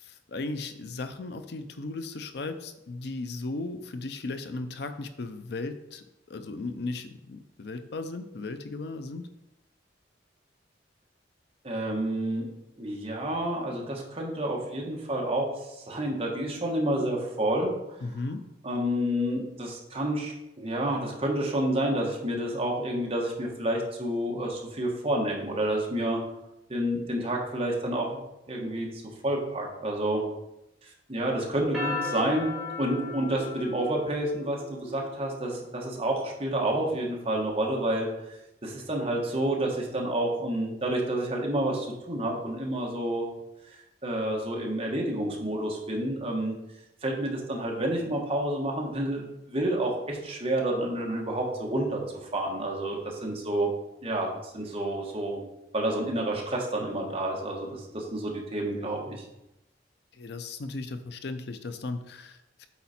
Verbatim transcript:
eigentlich Sachen auf die To-do-Liste schreibst, die so für dich vielleicht an 'nem Tag nicht bewält also n nicht bewältbar sind bewältigbar sind? Ähm, ja, also das könnte auf jeden Fall auch sein, weil die ist schon immer sehr voll. Mhm. Ähm, das kann sch ja, das könnte schon sein, dass ich mir das auch irgendwie dass ich mir vielleicht zu äh, zu viel vornehme oder dass ich mir den den Tag vielleicht dann auch irgendwie zu voll packe. Also, ja, das könnte gut sein. Und und das mit dem Overpacen, was du gesagt hast, das das ist auch spielt da auch auf jeden Fall 'ne Rolle, weil das ist dann halt so, dass ich dann auch, hm dadurch, dass ich halt immer was zu tun habe und immer so äh, so im Erledigungsmodus bin, ähm, fällt mir das dann halt, wenn ich mal Pause machen will will, auch echt schwer, da dann dann überhaupt so runterzufahren. Also, das sind so ja, das sind so so weil da so 'n innerer Stress dann immer da ist. Also, das das sind so die Themen, glaube ich. Okay, das ist natürlich dann verständlich, dass dann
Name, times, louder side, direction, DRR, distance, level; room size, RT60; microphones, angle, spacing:
voice 1, 0.0-9.2 18.0-18.4 60.1-62.7, left 3 dB, 60° left, 10 dB, 0.5 m, -36 dB
voice 2, 11.6-12.5 12.8-18.0 18.6-26.2 26.7-30.2 30.8-32.5 32.8-38.1 38.6-43.3 43.7-46.5 47.0-53.7 54.0-55.4 55.7-59.2, right 1 dB, 30° right, -1 dB, 1.3 m, -29 dB
sound 1, 31.6-36.4, left 3 dB, ahead, 1.8 m, -37 dB
8.5 x 4.0 x 4.2 m, 0.88 s
head